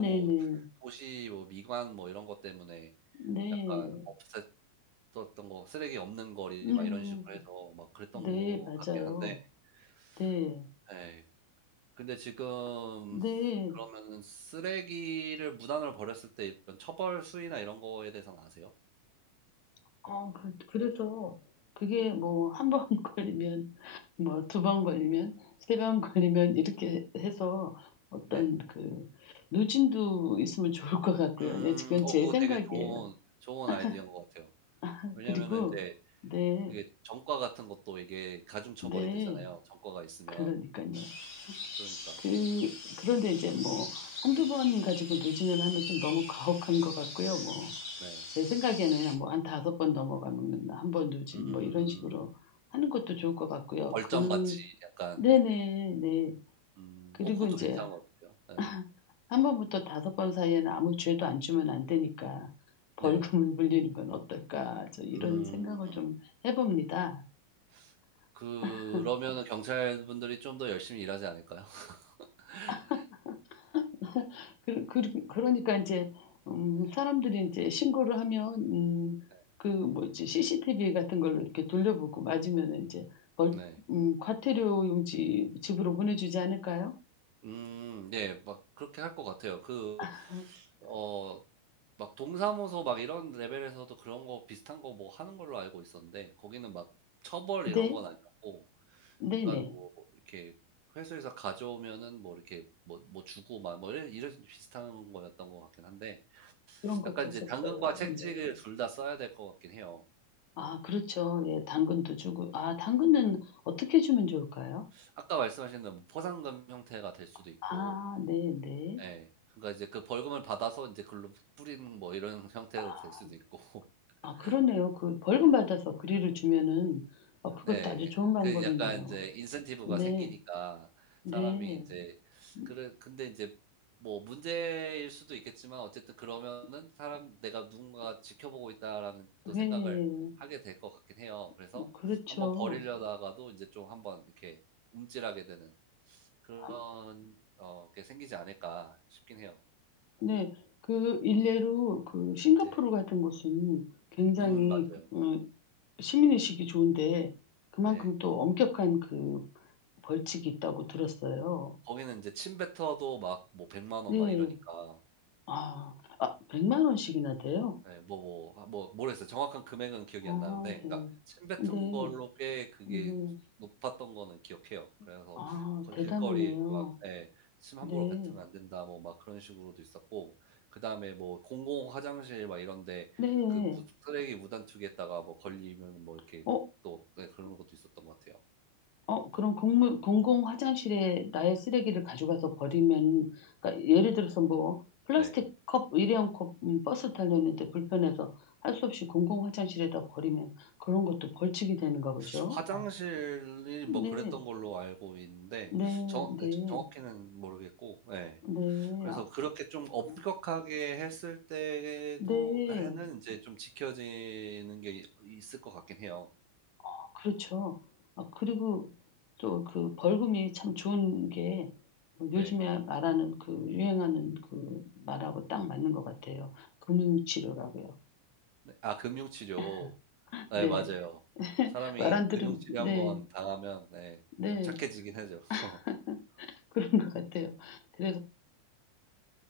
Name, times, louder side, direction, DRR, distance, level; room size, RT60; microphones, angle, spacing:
voice 1, 0.0-0.6 3.1-4.0 6.6-7.2 8.1-9.3 10.2-10.7 13.1-13.8 20.0-21.3 21.8-33.0 33.7-33.9 34.8-35.7 36.2-36.7 38.8-39.5 40.4-41.1 42.2-42.7 43.0-47.7 48.4-52.3 52.7-54.5 55.2-56.4 57.2-57.8 58.6-58.8 59.3-62.5 63.0-66.1 66.4-67.2 68.6-69.1 72.7-72.8 73.3-79.2 79.6-83.1 83.4-83.5 83.9-86.9 90.0-90.5 97.7-98.0 99.2-99.7 106.8-107.1 107.6-108.2 110.6-114.8 117.6-119.0 122.8-123.1 124.2-127.0 127.4-129.0 129.9-130.3 131.2-131.9 132.6-132.7 139.5-140.3 141.7-142.8 146.6-146.7 150.2-153.8 154.2-154.8 155.1-155.4 156.0-157.3 157.7-159.4 160.0-161.7 164.1-164.5 165.5-165.9 166.2-167.7 170.2-171.1 171.6-172.1 172.9-173.3 175.4-176.9 177.8-178.3 183.2-183.8 186.5-186.6 189.1-194.8 195.1-198.3 198.6-202.8 203.9-204.3 205.7-206.8 208.5-209.2 212.2-213.0 216.8-217.7 218.4-218.9 219.4-221.7 222.2-227.9 229.6-229.7 230.3-230.9 231.4-231.7 232.0-233.2 234.4-234.8 235.5-238.2, left 8 dB, 65° left, 8 dB, 2.8 m, -31 dB
voice 2, 0.8-2.9 3.7-3.9 4.3-4.4 5.1-9.4 9.7-10.3 10.9-11.2 12.0-13.2 13.7-18.7 28.3-28.5 31.4-33.1 33.4-34.5 35.2-35.9 36.7-40.5 41.8-42.2 48.0-48.3 51.3-52.2 53.9-55.2 56.8-58.7 63.0-63.2 65.1-66.0 67.7-67.9 68.3-73.0 76.8-76.9 79.3-79.4 83.5-83.7 87.4-91.4 92.0-96.8 97.2-98.1 98.4-99.2 99.5-99.9 100.3-100.5 100.9-110.0 114.9-118.0 119.0-119.3 119.6-121.3 121.6-123.8 124.2-124.5 127.6-128.1 128.4-133.5 134.0-140.0 140.4-141.9 142.3-144.6 144.9-145.7 146.1-149.6 154.4-155.0 157.8-158.1 161.8-165.0 167.8-173.1 173.6-183.1 183.5-183.7 184.0-186.4 186.8-188.4 195.2-195.3 202.2-208.4 208.7-216.3 222.3-222.5 228.7-229.9 230.5-231.2 231.7-234.2 234.5-235.8, right 9 dB, 75° right, 8 dB, 2.5 m, -40 dB
sound 1, 40.9-49.2, left 4 dB, 30° left, 3.2 m, -41 dB
13.0 x 8.7 x 3.3 m, 0.27 s
omnidirectional pair, 3.7 m